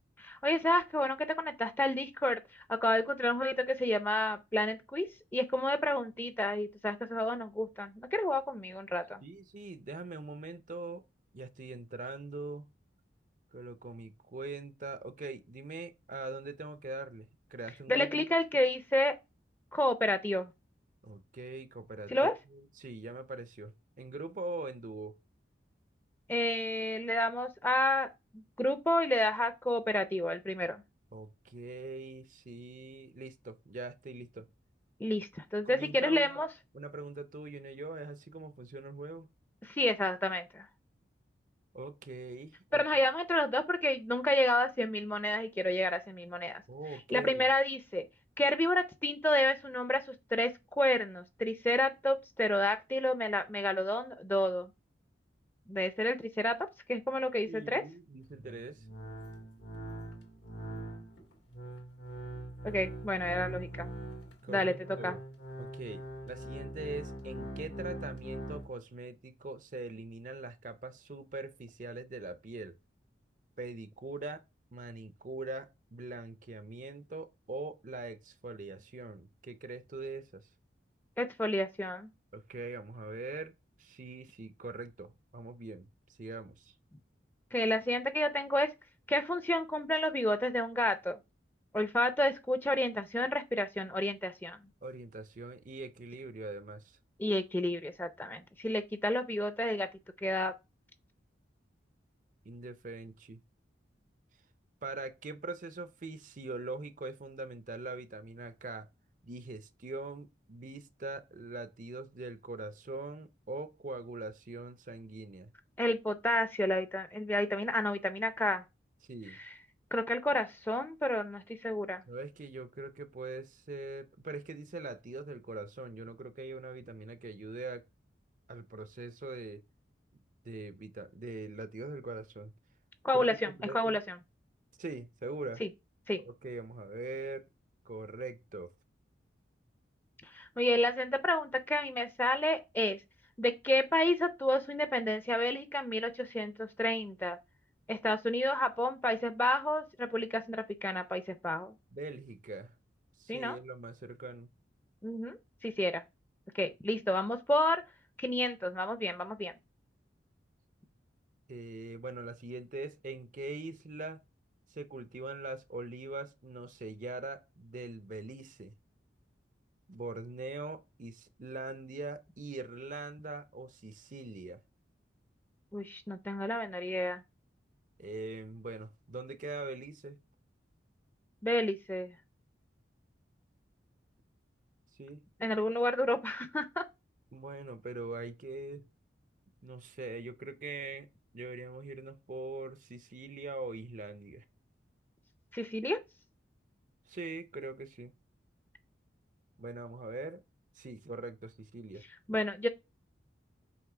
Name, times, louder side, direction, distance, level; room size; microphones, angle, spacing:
voice 1, 0.2-2.4 2.7-5.1 5.3-9.2 17.9-19.1 19.7-20.5 22.1-22.3 26.3-28.1 28.6-30.8 35.0-36.5 39.7-40.7 42.7-46.6 47.1-48.1 48.4-50.5 50.8-54.7 55.7-56.6 56.9-57.8 62.6-63.9 64.5-64.7 65.0-65.2 81.2-82.1 87.5-88.7 89.1-91.2 91.7-94.6 97.2-99.9 100.2-100.5 115.8-118.6 119.3-119.5 119.9-122.0 133.0-134.1 135.6-135.7 136.1-136.2 140.3-143.0 143.4-147.4 147.9-151.7 153.3-153.6 155.0-156.0 156.5-157.8 158.2-159.5 175.7-177.2 181.4-182.1 185.4-186.8 195.5-196.0 202.3-202.7, left 1 dB, 10° left, 0.5 m, -30 dB
voice 2, 9.2-11.0 11.3-12.7 13.5-18.2 21.0-25.2 31.1-34.5 35.6-36.4 36.7-39.3 41.7-42.8 46.7-47.4 57.5-58.8 64.4-65.2 65.6-72.8 73.6-74.4 74.7-80.4 82.3-83.5 83.8-85.9 86.2-86.7 94.8-97.0 102.5-103.4 104.8-108.9 109.2-115.5 119.1-119.4 122.1-127.8 128.5-129.6 130.4-132.5 133.1-134.0 134.8-135.6 136.3-137.4 137.9-138.7 151.9-152.7 153.2-154.5 161.5-164.2 164.7-168.7 169.9-174.6 178.0-180.2 185.0-185.2 187.3-188.8 189.6-191.1 191.3-194.4 197.1-198.1 199.6-200.4 200.7-202.0, right 3 dB, 45° right, 0.5 m, -42 dB
sound 1, 58.2-68.7, right 1 dB, 75° left, 1.5 m, -43 dB
7.9 x 3.0 x 4.9 m
head